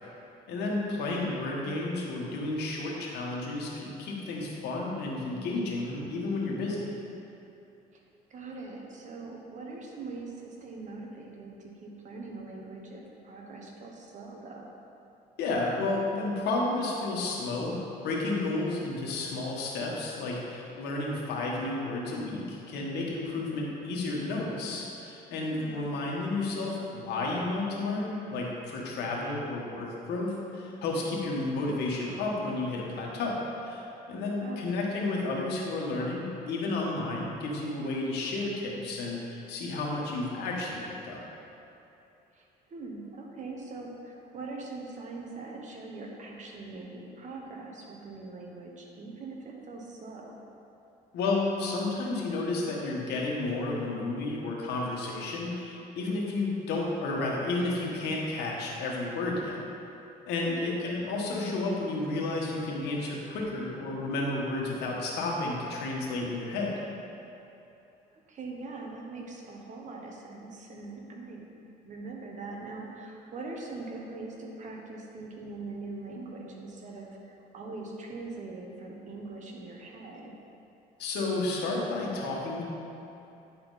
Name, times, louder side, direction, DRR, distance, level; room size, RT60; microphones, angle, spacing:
voice 1, 0.5-6.9 15.4-41.2 51.1-59.6 60.3-66.8 81.0-82.6, left 2 dB, 75° left, -3 dB, 1.4 m, -32 dB
voice 2, 1.0-1.3 7.9-8.0 8.3-14.7 25.4-25.9 34.4-34.8 42.3-42.4 42.7-50.4 60.4-60.6 68.1-71.5 71.8-80.4, right 3 dB, 45° right, 0 dB, 1.1 m, -42 dB
9.3 x 4.4 x 4.1 m, 2.9 s
cardioid pair, 110°, 17 cm